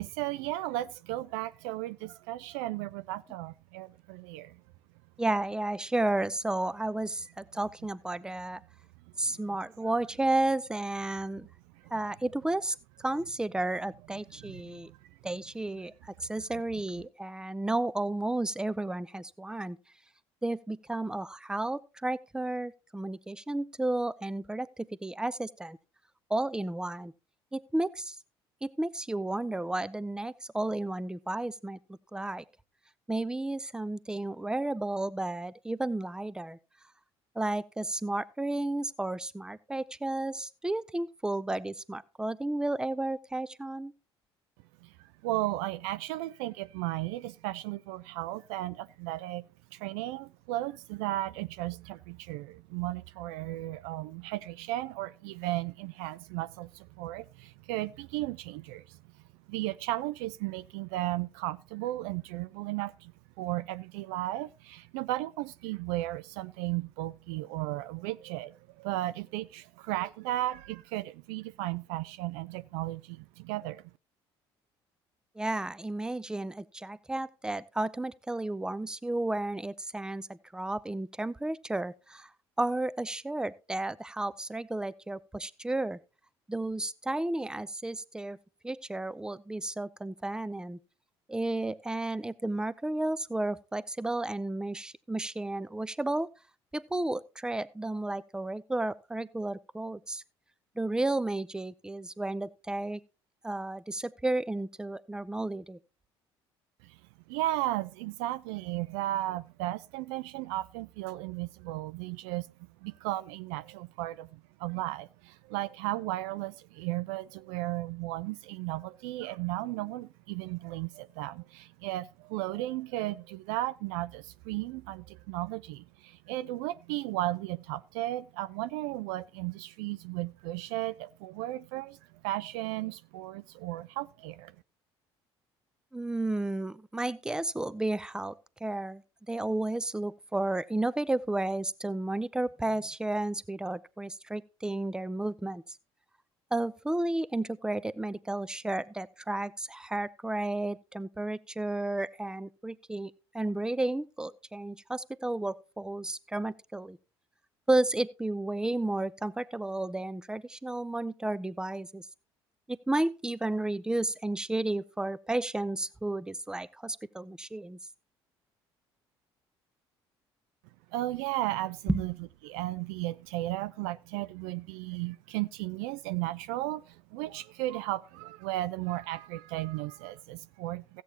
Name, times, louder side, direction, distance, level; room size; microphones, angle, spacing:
voice 1, 0.0-4.6 9.3-9.9 14.4-15.1 44.8-59.0 59.5-63.1 63.4-73.8 106.8-107.0 107.3-112.5 112.8-132.0 132.2-134.5 170.9-172.1 172.4-181.0, right 17 dB, 60° right, 0.4 m, -35 dB
voice 2, 5.2-8.6 9.2-11.5 11.9-12.7 13.0-14.9 15.2-15.9 16.2-19.8 20.4-25.8 26.3-27.1 27.5-28.2 28.6-31.8 32.1-32.4 33.1-36.6 37.4-43.9 75.4-82.3 82.6-86.0 86.5-88.4 88.6-90.8 91.3-96.3 96.7-100.2 100.8-103.0 103.4-105.8 135.9-138.3 138.6-139.0 139.3-145.8 146.5-157.0 157.7-162.1 162.7-167.8 171.9-172.0, right 2 dB, 5° right, 0.5 m, -32 dB
16.0 x 8.4 x 2.9 m
figure-of-eight pair, 55°, 14 cm